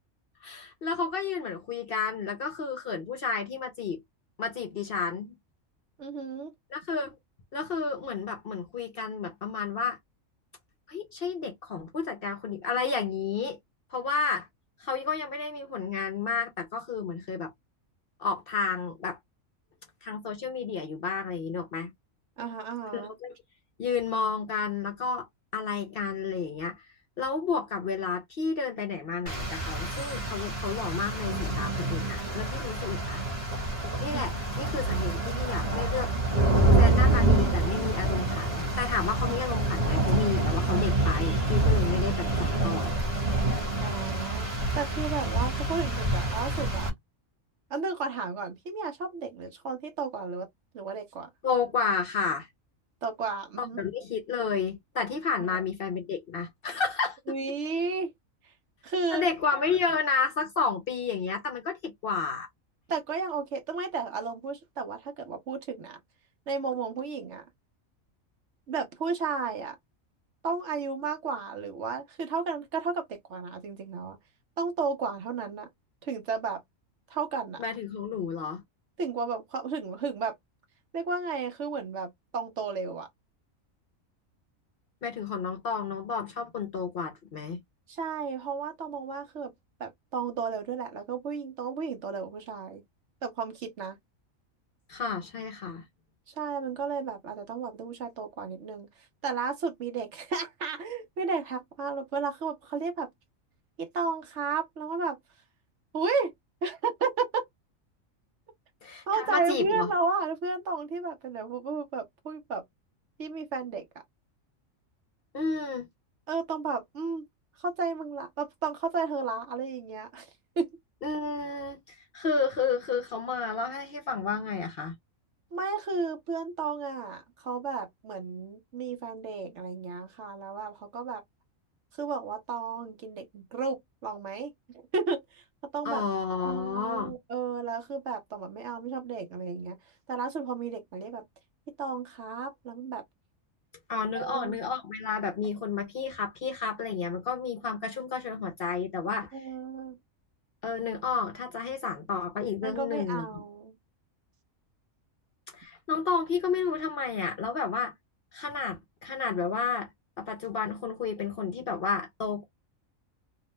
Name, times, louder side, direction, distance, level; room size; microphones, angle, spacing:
voice 1, 0.4-4.0 4.4-5.3 6.7-7.1 7.5-10.0 10.9-13.6 13.9-14.5 14.8-17.5 18.2-19.2 20.0-21.9 22.9-23.3 23.8-25.3 25.5-26.8 27.2-33.2 34.0-36.1 36.7-43.0 51.4-52.5 53.6-57.2 59.1-62.5 77.6-78.6 85.0-87.6 94.9-95.8 108.8-109.9 115.3-115.8 121.0-124.9 135.8-137.1 143.9-149.3 150.6-153.4 155.5-157.9 158.3-159.9 160.2-162.4, left 5 dB, 55° left, 0.7 m, -31 dB
voice 2, 6.0-6.5 22.4-23.1 34.1-34.9 43.8-44.5 44.7-46.9 47.7-50.5 50.7-51.3 53.0-53.8 55.4-55.6 57.3-58.1 58.8-59.2 62.9-66.0 66.5-67.4 68.7-69.8 70.4-74.2 74.6-75.7 76.0-76.6 77.1-77.6 79.0-80.3 80.9-83.1 87.9-89.5 89.8-92.8 93.2-94.0 96.4-98.9 99.2-103.1 103.8-105.2 105.9-106.3 106.6-107.5 109.1-112.6 113.2-113.8 116.3-117.3 117.6-120.3 120.6-120.7 125.5-131.2 132.0-134.5 134.9-135.4 135.7-136.0 136.4-139.8 140.1-141.2 141.8-143.0 144.1-144.6 149.3-150.0 152.6-153.7, right 4 dB, 65° right, 1.0 m, -33 dB
Rain, 29.3-46.9, right 2 dB, 25° right, 1.1 m, -27 dB
2.8 x 2.1 x 3.0 m
omnidirectional pair, 1.4 m